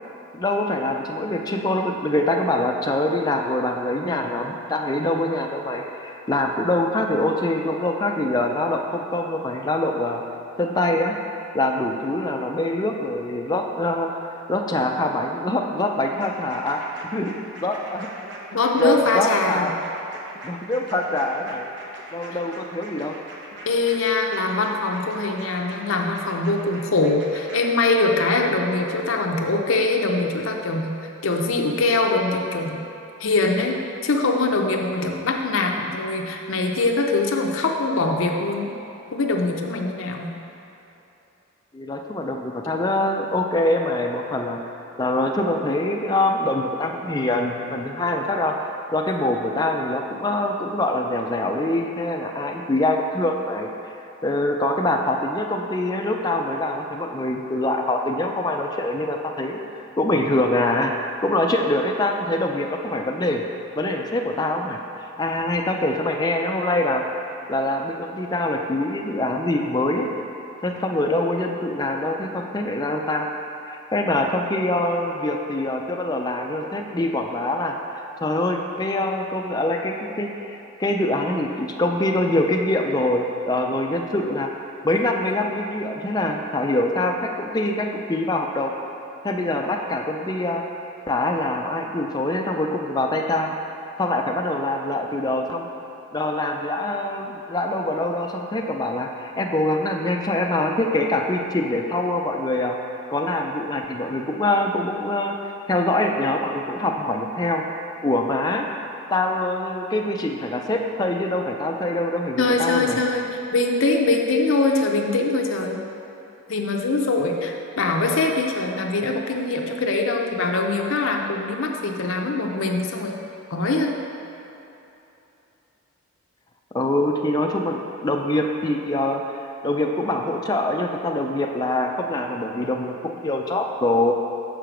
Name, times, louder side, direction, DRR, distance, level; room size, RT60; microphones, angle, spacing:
voice 1, 0.3-10.2 10.6-11.2 11.5-18.1 18.8-19.7 20.4-21.7 22.1-23.2 41.7-44.6 45.0-53.7 54.2-59.6 60.0-60.9 61.2-63.4 63.8-64.8 65.2-67.0 67.5-70.1 70.6-73.3 73.6-84.5 84.8-88.7 89.2-90.6 91.1-93.5 94.0-95.7 96.1-102.8 103.1-105.4 105.7-107.6 108.0-108.7 109.1-113.0 126.7-133.0 133.2-134.1, left 1 dB, 20° left, 3 dB, 0.4 m, -24 dB
sound 1, 16.0-27.7, right 1 dB, 60° right, 0.9 m, -41 dB
voice 2, 18.5-19.7 23.7-30.9 31.2-32.8 33.2-33.7 34.0-38.8 39.1-40.3 112.4-115.8 116.5-123.1 123.5-124.0, left 3 dB, 75° left, 2 dB, 0.6 m, -22 dB
6.7 x 4.7 x 5.0 m, 2.9 s
head